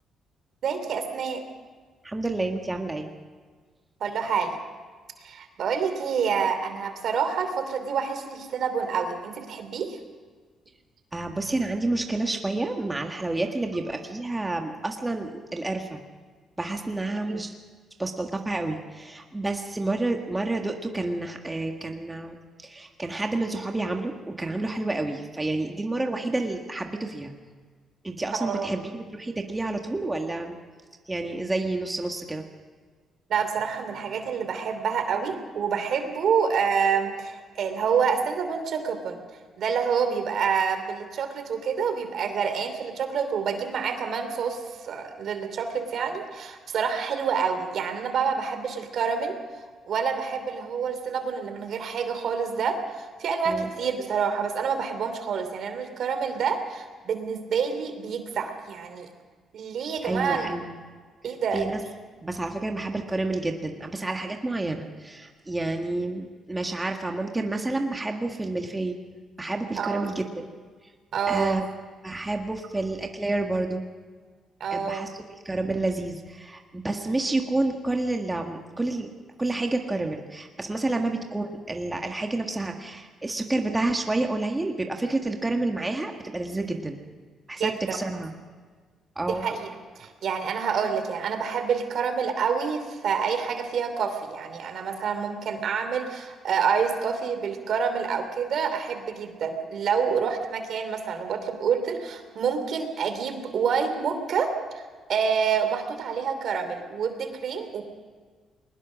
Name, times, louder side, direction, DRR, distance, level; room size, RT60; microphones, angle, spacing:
voice 1, 0.6-1.4 4.0-4.5 5.2-10.0 17.3-17.4 28.4-28.7 33.3-39.2 39.6-49.4 49.9-59.1 59.5-60.5 61.2-61.6 69.8-70.1 71.1-71.6 74.6-75.1 76.9-77.1 87.6-88.0 89.4-89.7 90.0-104.8 105.1-107.8, right 6 dB, 65° right, 8 dB, 2.9 m, -27 dB
voice 2, 2.0-3.1 11.1-16.0 16.6-17.5 18.0-27.3 28.0-30.6 31.1-32.4 53.5-53.7 60.0-60.8 61.2-61.8 62.2-69.0 69.4-70.5 70.8-70.9 71.3-71.6 72.0-73.8 74.7-75.1 75.4-79.1 79.4-87.0 87.5-88.3 89.1-89.5, right 2 dB, 15° right, 3 dB, 1.7 m, -29 dB
21.5 x 20.0 x 6.3 m, 1.6 s
cardioid pair, 90°, 0 cm